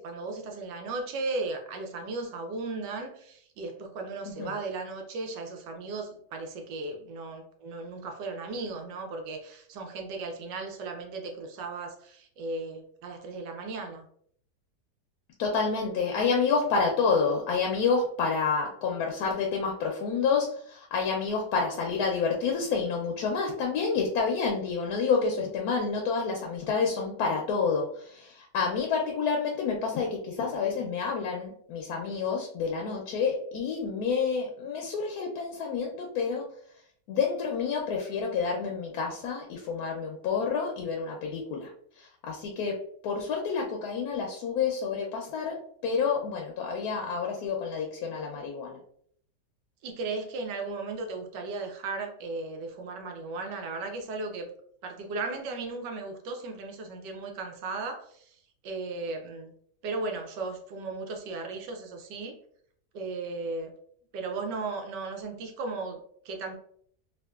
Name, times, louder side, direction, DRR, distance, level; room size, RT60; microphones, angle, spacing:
voice 1, 0.0-14.1 49.8-54.5 54.8-58.4 58.6-59.5 59.8-62.4 62.9-63.7 64.1-66.6, right 3 dB, 80° right, 4 dB, 1.2 m, -36 dB
voice 2, 15.4-36.5 37.1-48.8, left 5 dB, 70° left, 0 dB, 1.0 m, -29 dB
3.6 x 2.4 x 2.3 m, 0.62 s
omnidirectional pair, 1.8 m